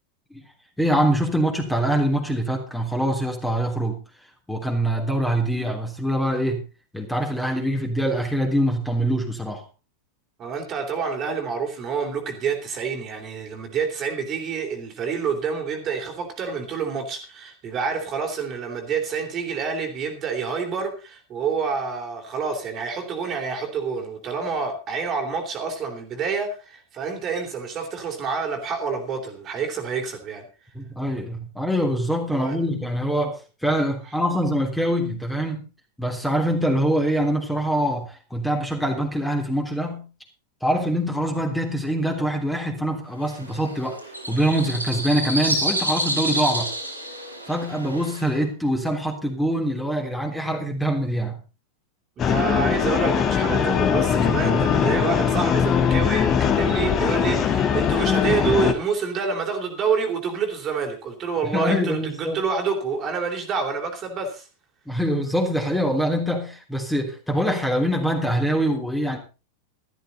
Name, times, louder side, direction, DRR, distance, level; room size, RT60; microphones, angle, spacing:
voice 1, 0.8-4.0 4.5-6.6 6.9-9.6 30.7-35.7 36.0-40.0 40.6-44.0 44.3-46.7 47.5-51.4 61.5-62.4 64.9-69.2, equal, 5° left, 1 dB, 3.3 m, -24 dB
voice 2, 10.4-30.4 32.3-32.6 52.2-64.5, right 5 dB, 30° right, 4 dB, 3.3 m, -28 dB
sound 1, 43.2-48.4, right 1 dB, 90° right, 4.1 m, -29 dB
sound 2, 52.2-58.7, left 7 dB, 30° left, 1.9 m, -21 dB
13.5 x 13.0 x 4.1 m, 0.33 s
figure-of-eight pair, 90°, 0 cm